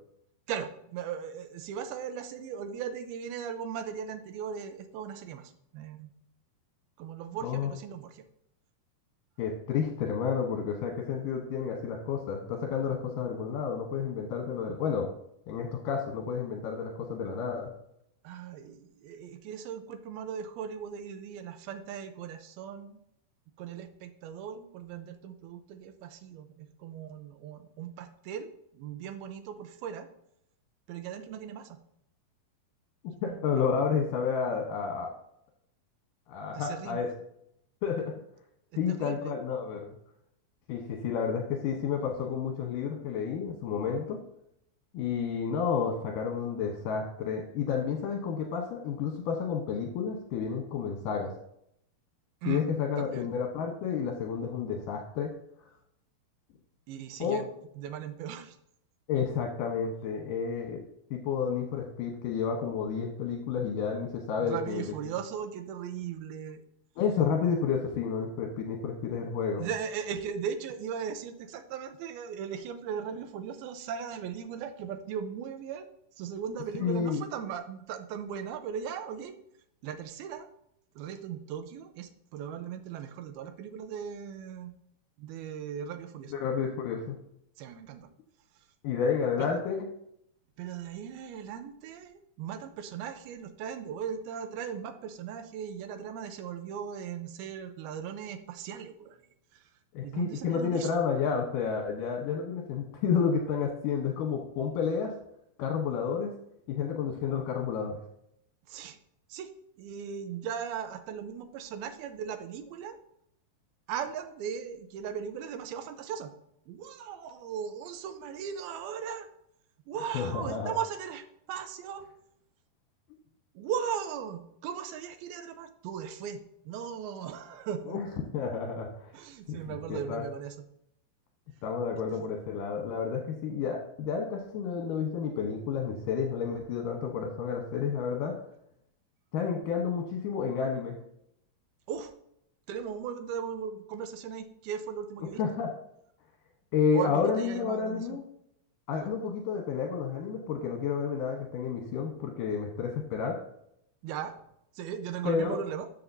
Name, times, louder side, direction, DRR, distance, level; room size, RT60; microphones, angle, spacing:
voice 1, 0.5-6.1 7.0-8.2 18.2-23.0 23.6-30.1 30.9-31.8 33.2-33.6 36.5-37.0 38.7-39.4 52.4-52.7 53.0-53.3 56.9-58.6 64.4-66.6 69.6-75.9 76.2-79.4 79.8-80.5 81.0-84.7 85.2-86.3 87.6-88.1 89.4-89.6 90.6-99.2 99.5-99.7 100.0-101.0 108.7-109.0 109.3-109.5 109.8-113.0 113.9-116.3 116.7-119.3 119.9-122.0 123.5-128.2 129.1-130.6 132.2-132.3 141.9-142.1 142.7-145.4 146.9-148.2 148.9-149.1 154.0-154.4 154.7-155.9, right 8 dB, 85° right, 9 dB, 2.7 m, -38 dB
voice 2, 9.4-15.1 15.5-17.7 33.2-35.1 36.3-37.1 37.8-38.1 38.8-40.0 40.7-44.2 44.9-51.3 52.5-55.3 57.2-57.4 59.1-60.8 61.1-64.9 67.0-69.6 76.8-77.2 86.3-87.2 88.8-89.9 99.9-105.1 105.6-106.3 106.7-108.0 120.1-120.7 127.9-128.1 128.3-129.1 129.5-130.2 131.6-138.3 139.3-140.9 145.4-145.7 146.7-148.2 148.9-153.4 155.3-155.6, left 6 dB, 70° left, 1 dB, 2.5 m, -30 dB
13.0 x 6.9 x 2.7 m, 0.74 s
omnidirectional pair, 4.3 m